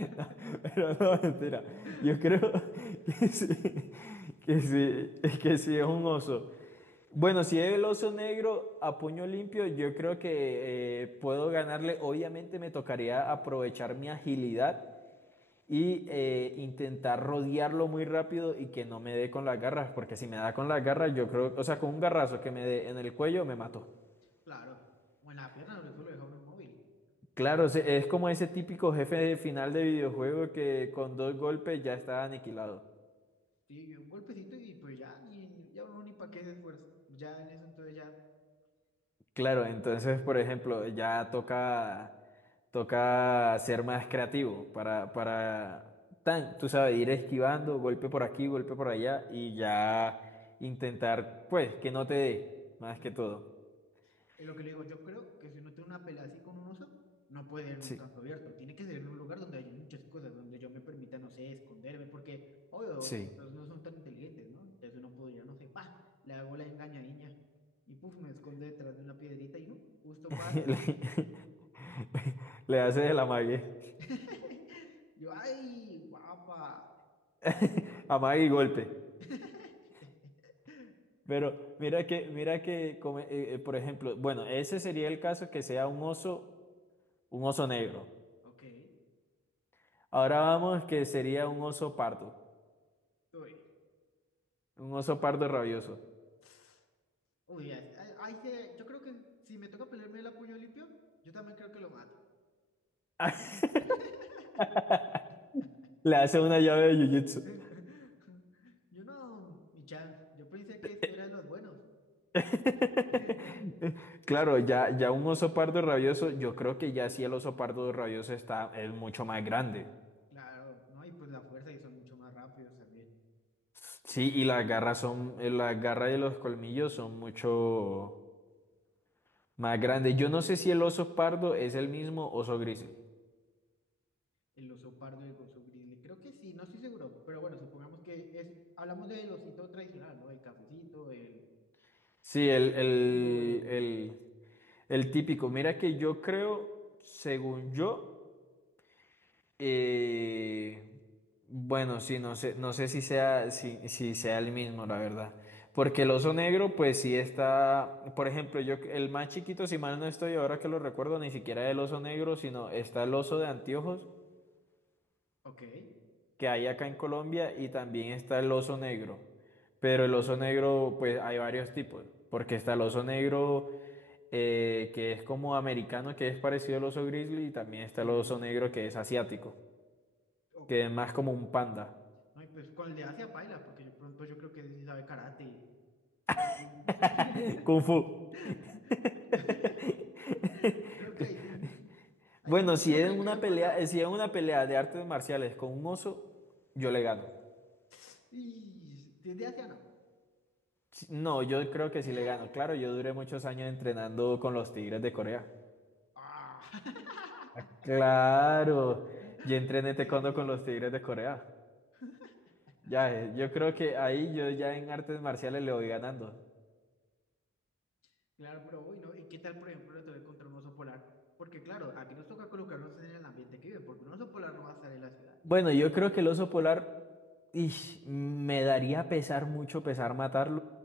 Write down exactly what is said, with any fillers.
No, pero no, mentira. Yo creo que sí, que sí, que sí es un oso. Bueno, si es el oso negro a puño limpio, yo creo que eh, puedo ganarle. Obviamente me tocaría aprovechar mi agilidad y eh, intentar rodearlo muy rápido y que no me dé con las garras, porque si me da con las garras, yo creo, o sea, con un garrazo que me dé en el cuello, me mató. Claro, o en la pierna, porque eso lo deja uno inmóvil. Claro, es como ese típico jefe de final de videojuego que con dos golpes ya está aniquilado. Sí, un golpecito y pues ya, ni, ya uno ni para qué se esfuerza. Ya en eso entonces ya. Claro, entonces, por ejemplo, ya toca, toca ser más creativo para, para tan, tú sabes, ir esquivando, golpe por aquí, golpe por allá y ya intentar, pues, que no te dé, más que todo. Es lo que le digo, yo creo que si uno tiene una pelea así con un oso, no puede ir en un Sí, campo abierto, tiene que ser en un lugar donde hay muchas cosas, donde yo me permita, no sé, esconderme, porque, obvio, sí. los no son tan inteligentes, ¿no? Entonces uno podría, no sé, pa, le hago la engañadiña y puf, me escondo detrás de una piedrita y no, justo pasa. Le hace de la mague. Yo, ay, guapa. Amague y golpe. Pero mira que, mira que, come- eh, eh, por ejemplo, bueno, ese sería el caso que sea un oso, un oso negro. Ok, Ahora vamos que sería un oso pardo, uy, un oso pardo rabioso. uy, ahí, ahí se- yo creo que si me toca pelearme el puño limpio, yo también creo que lo mato. Le hace una llave de jiu-jitsu. Yo no, mi chan, yo pensé que esto era de los buenos. Claro, ya, ya un oso pardo rabioso, yo creo que ya sí el oso pardo rabioso está, es mucho más grande. Claro, ¿no? Y pues la fuerza y son mucho más rápidos también. Sí, y las garras son, eh, las garras y los colmillos son mucho más grandes. Yo no sé si el oso pardo es el mismo oso gris. El oso pardo y el oso grizzly. Creo que sí, no estoy seguro. Pero bueno, supongamos que es. Hablamos del osito tradicional, ¿no? El cafecito, el. Sí, el, el, el, el típico. Mira que yo creo, según yo, eh, bueno, sí, no sé, no sé si sea, si, si sea el mismo, la verdad. Porque el oso negro, pues sí está, por ejemplo, yo, el más chiquito, si mal no estoy, ahora que lo recuerdo, ni siquiera el oso negro, sino está el oso de anteojos Ok. que hay acá en Colombia y también está el oso negro. Pero el oso negro, pues hay varios tipos, porque está el oso negro eh, que es como americano, que es parecido al oso grizzly, y también está el oso negro que es asiático, Ok. que es más como un panda. No, y pues con el de Asia baila, porque yo pronto yo creo que sí sabe karate. Kung Fu. Creo que ahí sí. Ahí sí Bueno, si creo que es ahí sí una lo pelea, eh, mata. si es una pelea de artes marciales con un oso, yo le gano. Y desde Asia no. Si- No, yo creo que sí le gano. Claro, yo duré muchos años entrenando con los Tigres de Corea. Ah. Claro, yo entrené taekwondo con los Tigres de Corea. Ya, eh, yo creo que ahí yo ya en artes marciales le voy ganando. Claro, pero uy, ¿no? ¿Y qué tal, por ejemplo, le toque contra un oso polar? Porque claro, aquí nos toca colocarnos en el ambiente que vive, porque un oso polar no va a estar en la ciudad. Bueno, yo creo que el oso polar, ish, me daría pesar mucho pesar matarlo,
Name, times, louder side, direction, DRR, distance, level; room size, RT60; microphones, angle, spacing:
voice 1, 0.0-6.4 7.1-14.7 15.7-23.8 27.4-32.8 39.4-42.1 42.7-45.8 46.3-50.1 50.6-51.2 51.5-52.4 52.8-53.4 63.1-63.2 70.3-71.3 71.8-73.6 77.4-78.9 81.3-81.5 81.8-86.4 87.3-88.0 90.1-92.3 94.8-96.0 103.2-103.8 104.6-105.0 105.5-105.6 106.0-107.4 112.3-119.9 123.8-128.1 129.6-132.9 142.2-144.2 144.9-146.7 147.1-148.0 149.6-150.8 151.5-164.0 166.4-169.2 169.8-172.1 172.3-173.6 174.3-179.4 180.7-181.9 186.3-186.6 187.0-188.0 188.4-188.5 189.8-189.9 190.2-191.0 192.5-196.2 196.8-197.2 200.9-205.4 207.9-209.0 209.4-211.4 212.9-216.3 225.4-226.8 227.5-230.6, left 1 dB, 10° left, 10 dB, 0.5 m, -31 dB
voice 2, 1.8-2.4 2.8-2.9 24.5-24.8 25.2-26.7 33.7-36.8 37.1-38.1 52.9-53.2 54.4-56.9 57.3-62.4 62.7-65.9 66.2-67.3 67.9-70.8 74.0-76.9 79.2-79.7 80.0-80.1 80.4-80.9 88.4-88.9 93.3-93.6 96.4-96.8 97.5-100.9 101.2-102.1 103.9-104.5 106.6-106.8 107.1-111.8 113.1-113.7 120.3-123.1 134.6-141.4 143.1-143.9 165.4-165.9 178.0-178.3 180.5-180.7 182.3-185.6 186.4-187.9 188.3-188.9 189.3-189.7 190.5-190.7 191.0-191.9 192.4-193.8 197.9-199.8 202.0-202.5 206.2-207.9 209.2-209.6 210.0-210.6 211.9-212.3 212.8-212.9 213.4-213.8 218.4-221.0 221.4-225.4, left 2 dB, 70° left, 4 dB, 1.4 m, -46 dB
19.5 x 15.5 x 4.0 m, 1.5 s
head